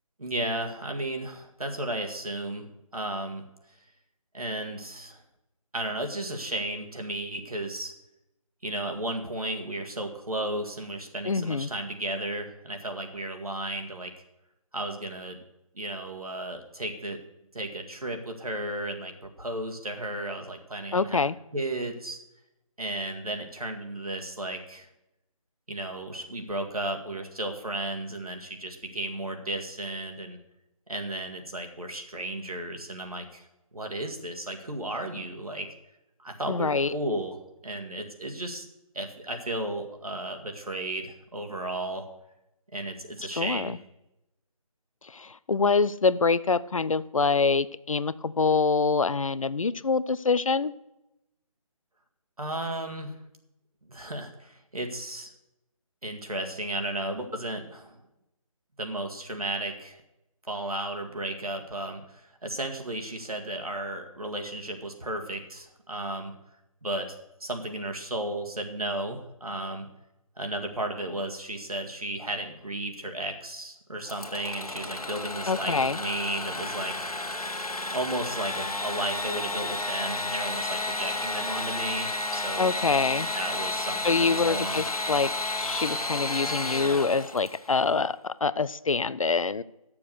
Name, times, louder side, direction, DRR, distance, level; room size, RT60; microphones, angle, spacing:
voice 1, 0.2-3.4 4.3-5.2 5.7-7.9 8.6-14.1 14.7-15.4 15.8-17.2 17.5-21.2 21.5-22.2 22.8-24.9 25.7-30.4 30.9-33.4 33.7-35.7 36.2-37.4 37.6-38.7 38.9-42.1 42.7-43.7 52.4-53.1 53.9-55.3 56.0-58.0 58.8-60.0 60.4-66.3 66.8-67.2 67.4-69.9 70.4-77.1 77.9-82.7 83.3-84.8, right 1 dB, 75° right, 4 dB, 1.9 m, -34 dB
voice 2, 11.2-11.7 20.9-21.4 36.5-36.9 43.3-43.8 45.0-50.7 75.5-76.0 82.6-83.3 84.0-85.3 85.6-89.6, left 4 dB, 65° left, 17 dB, 0.5 m, -25 dB
Engine / Sawing, 74.1-87.8, left 2 dB, 85° left, 1.3 m, -32 dB
10.0 x 7.0 x 6.7 m, 0.89 s
figure-of-eight pair, 155°, 19 cm